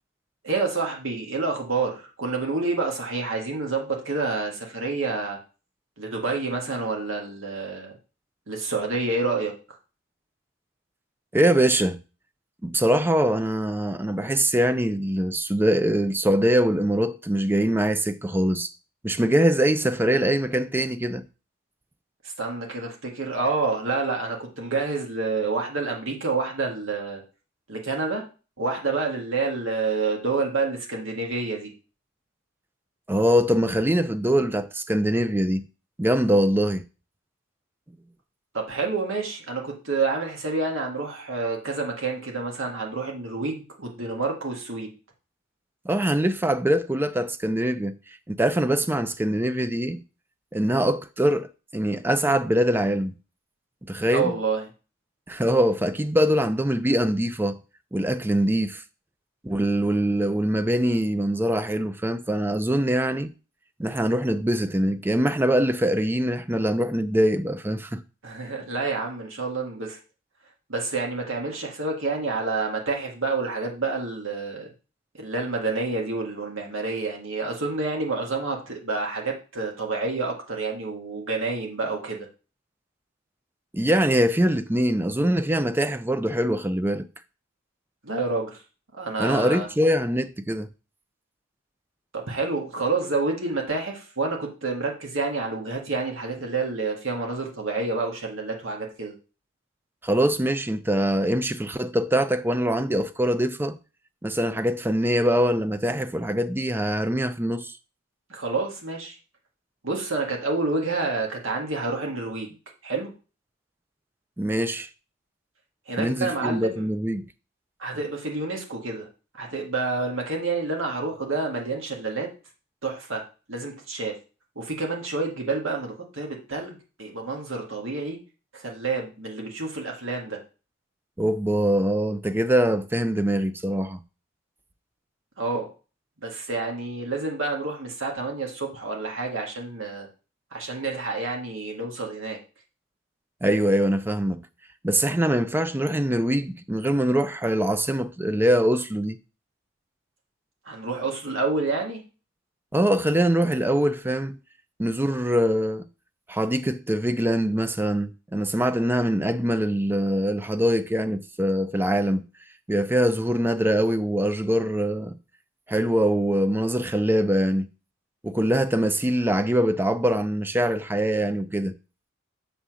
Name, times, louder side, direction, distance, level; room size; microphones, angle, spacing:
voice 1, 0.4-5.4 6.0-8.0 8.5-9.5 22.4-27.2 27.7-28.2 28.6-31.7 38.5-44.9 54.1-54.7 68.2-70.0 70.7-74.7 75.1-82.3 88.0-88.6 89.0-89.7 92.1-99.2 108.3-109.2 109.8-112.5 112.8-113.1 115.9-116.9 117.8-119.1 119.3-122.3 122.8-123.2 123.5-124.1 124.6-128.2 128.5-130.4 135.4-135.7 136.2-140.1 140.5-142.4 150.7-152.0, right 3 dB, 70° right, 2.0 m, -28 dB
voice 2, 11.3-12.0 12.6-18.7 19.0-21.2 33.1-35.6 36.0-36.8 45.8-48.0 48.3-50.0 50.5-53.1 53.8-54.4 55.3-57.6 57.9-58.8 59.4-63.3 63.8-68.0 83.7-87.1 89.2-90.7 100.0-103.8 104.2-107.7 114.4-114.9 116.0-117.2 131.2-134.0 143.4-144.4 144.8-149.2 152.7-154.4 154.8-155.9 156.3-162.2 162.7-165.2 165.7-167.7 168.2-171.7, equal, 10° right, 0.4 m, -23 dB
7.0 x 3.7 x 6.2 m
head